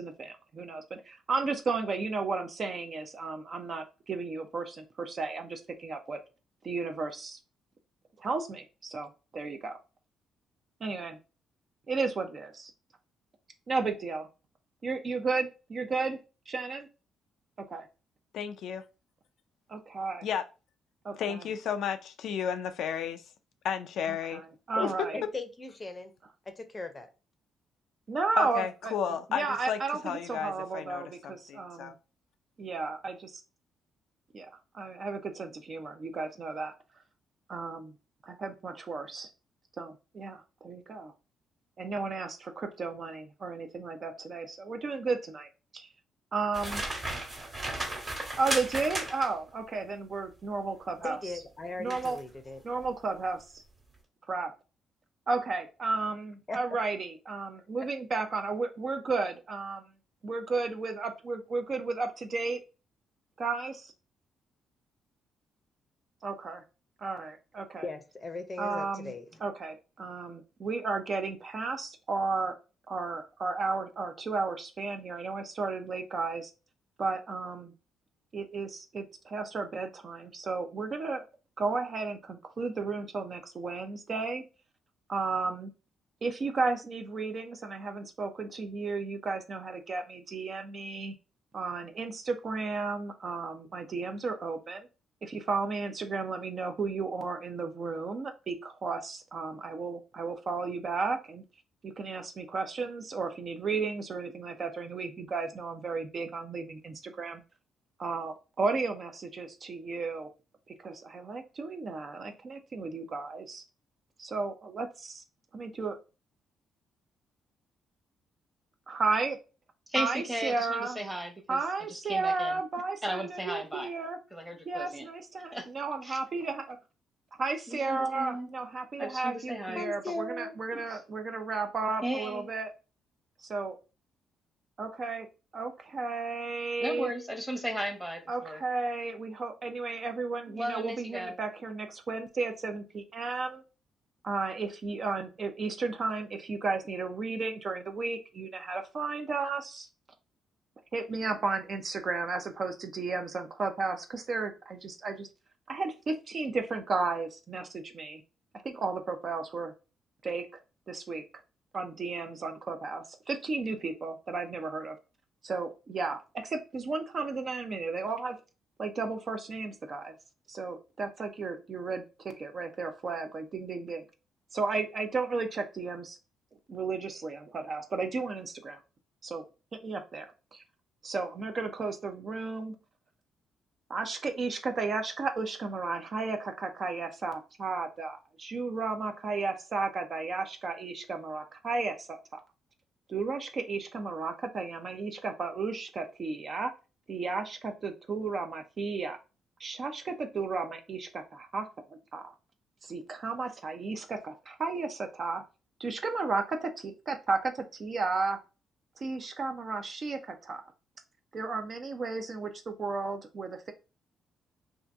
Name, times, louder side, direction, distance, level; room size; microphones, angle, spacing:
voice 1, 0.0-6.2 6.6-7.4 8.2-9.8 10.8-11.2 11.9-12.7 13.7-14.3 14.8-16.2 16.5-16.9 17.7-17.9 19.7-20.3 21.0-21.4 24.1-25.2 28.1-31.9 32.6-33.4 34.3-34.5 34.7-36.7 37.5-37.9 38.2-39.3 39.8-41.1 41.8-45.9 46.3-46.8 48.4-51.2 51.8-52.2 52.6-53.6 54.3-54.5 55.3-59.8 60.2-62.6 63.4-63.9 66.2-66.6 67.0-67.9 68.6-69.1 69.4-72.5 72.9-76.5 77.0-77.7 78.3-81.2 81.6-84.4 85.1-85.7 86.2-91.1 91.5-94.9 95.2-101.4 101.8-107.4 108.0-110.3 110.7-113.6 114.2-115.2 115.5-116.0 118.9-119.4 120.0-121.0 121.5-124.2 124.7-126.8 127.4-132.7 133.4-133.8 134.8-135.3 135.5-137.1 138.3-143.6 144.2-149.9 150.9-155.3 155.7-158.2 158.6-159.7 160.2-160.5 160.9-161.2 161.7-165.0 165.4-168.4 168.8-170.1 170.5-174.0 174.5-176.2 176.7-178.8 179.2-179.4 179.8-180.6 181.0-182.7 183.9-192.2 193.1-196.7 197.1-199.2 199.6-201.7 202.1-202.3 202.8-205.4 205.8-208.4 209.0-210.6 211.3-213.7, right 4 dB, 45° right, 0.5 m, -33 dB
voice 2, 18.3-18.8 20.2-20.4 21.1-23.2 23.6-24.4 24.8-24.9 28.4-31.9, left 8 dB, 75° left, 0.3 m, -33 dB
voice 3, 24.8-26.1 26.5-27.1 51.0-52.6 56.5-56.6 67.8-69.4 129.7-130.6, left 2 dB, 25° left, 0.6 m, -38 dB
sound 1, 46.5-49.5 51.9-52.2 52.7-52.9, right 1 dB, 30° right, 1.2 m, -35 dB
voice 4, 119.9-121.6 121.9-122.6 123.0-123.9 124.3-125.1 125.5-125.7 126.0-126.2 127.7-128.5 129.0-129.8 130.7-131.0 132.0-132.5 136.8-138.6 140.5-141.4, right 1 dB, 5° right, 0.9 m, -36 dB
2.7 x 2.5 x 3.4 m
cardioid pair, 90°, 0 cm